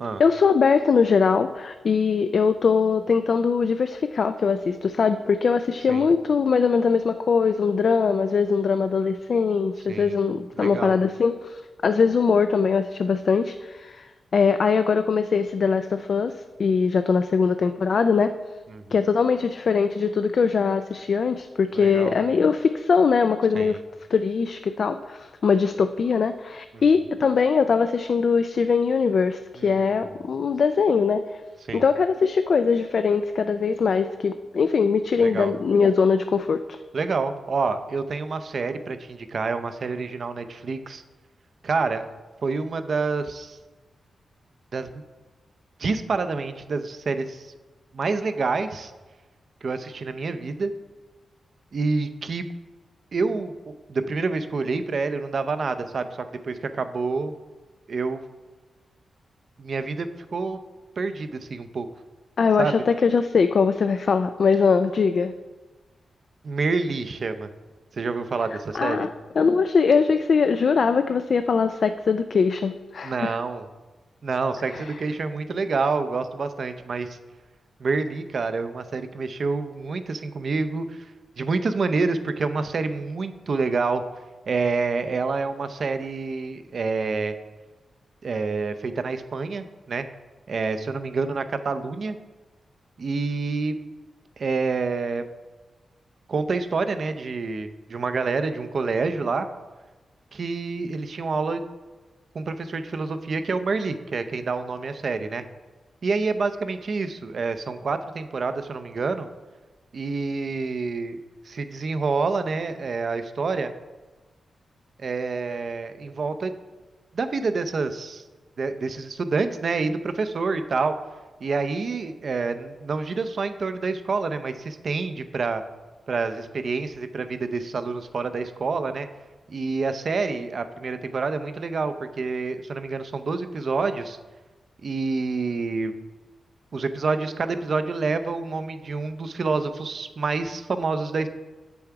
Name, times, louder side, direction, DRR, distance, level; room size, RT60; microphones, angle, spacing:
voice 1, 0.2-18.3 18.9-23.8 24.1-31.4 31.7-36.8 62.4-65.3 68.7-69.1 69.4-73.4 74.7-74.9, left 5 dB, 55° left, 9 dB, 0.3 m, -21 dB
voice 2, 10.6-10.9 18.7-18.8 21.7-22.1 23.5-23.8 26.7-26.8 29.6-29.8 31.7-31.8 35.2-35.5 36.9-41.0 41.6-42.1 42.4-43.6 44.7-45.0 45.8-47.5 47.9-48.9 49.6-50.7 51.7-52.5 53.1-57.3 57.9-58.2 59.6-60.6 61.0-61.9 62.6-62.7 66.4-67.5 67.9-69.1 73.0-73.7 74.2-77.2 77.8-81.0 81.4-84.0 84.5-87.3 88.2-90.1 90.5-92.2 93.0-93.7 94.4-95.2 96.3-99.5 100.3-101.6 102.3-105.4 106.0-109.3 109.9-111.2 111.5-113.7 115.0-116.5 117.1-118.2 118.6-120.9 121.4-125.6 126.1-129.1 129.5-134.2 134.8-135.9 136.7-141.3, right 4 dB, 50° right, 9 dB, 0.5 m, -27 dB
7.8 x 7.0 x 4.7 m, 1.2 s
wide cardioid pair, 135°, 0 cm